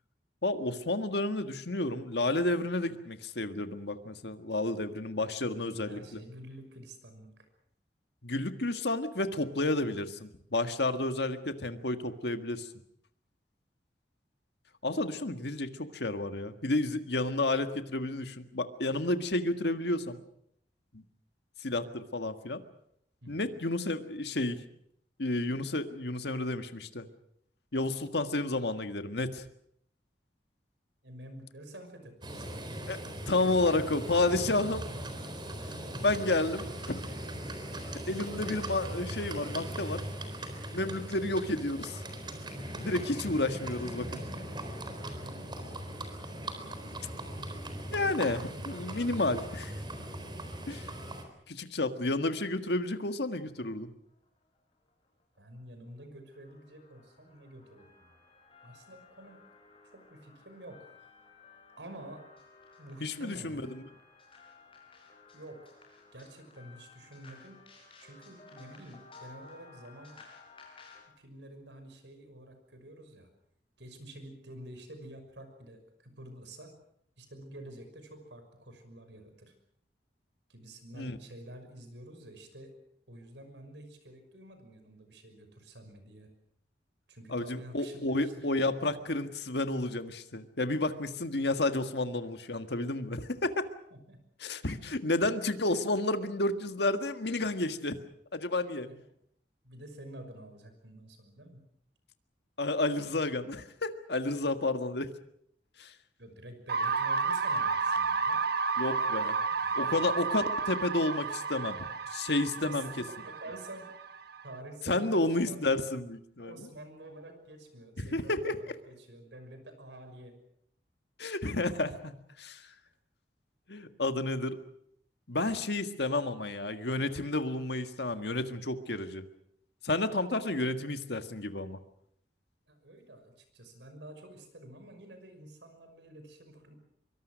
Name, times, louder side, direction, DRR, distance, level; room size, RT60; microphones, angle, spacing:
voice 1, 0.4-6.2 8.2-12.7 14.8-20.2 20.9-21.0 21.6-22.6 23.3-24.6 25.2-27.1 27.7-29.4 32.9-33.0 33.3-34.9 36.0-37.0 38.1-40.0 40.7-42.0 42.8-44.2 47.9-49.7 50.7-50.9 51.5-53.9 63.0-63.8 80.9-81.2 87.3-93.7 94.4-98.0 98.3-98.9 102.6-105.1 105.8-105.9 108.8-109.4 109.7-111.8 112.1-112.9 114.9-116.7 118.0-118.6 121.2-122.7 123.7-124.6 125.3-129.2 129.8-131.8, left 2 dB, 70° left, 8 dB, 1.7 m, -31 dB
voice 2, 5.6-7.5 15.4-15.5 23.2-23.5 31.0-32.9 45.0-46.0 55.4-58.1 58.6-59.4 59.9-61.1 61.8-62.2 62.8-63.8 65.3-65.8 66.1-67.6 68.0-70.2 71.2-73.3 73.8-76.7 77.2-79.5 80.5-82.7 83.1-86.3 87.1-88.9 93.9-94.2 98.8-99.1 99.6-101.7 106.2-108.4 109.6-110.1 112.6-113.9 114.4-115.8 116.4-120.3 132.7-136.7, right 1 dB, 85° right, 8 dB, 6.0 m, -49 dB
Livestock farm animals working animals, 32.2-51.2, right 1 dB, 25° right, 4.0 m, -39 dB
sound 1, 54.4-54.5 54.9-55.1 55.4-71.0, left 4 dB, 30° left, 6.6 m, -56 dB
sound 2, 106.7-114.6, right 4 dB, 60° right, 1.3 m, -31 dB
24.5 x 24.0 x 6.4 m, 0.71 s
head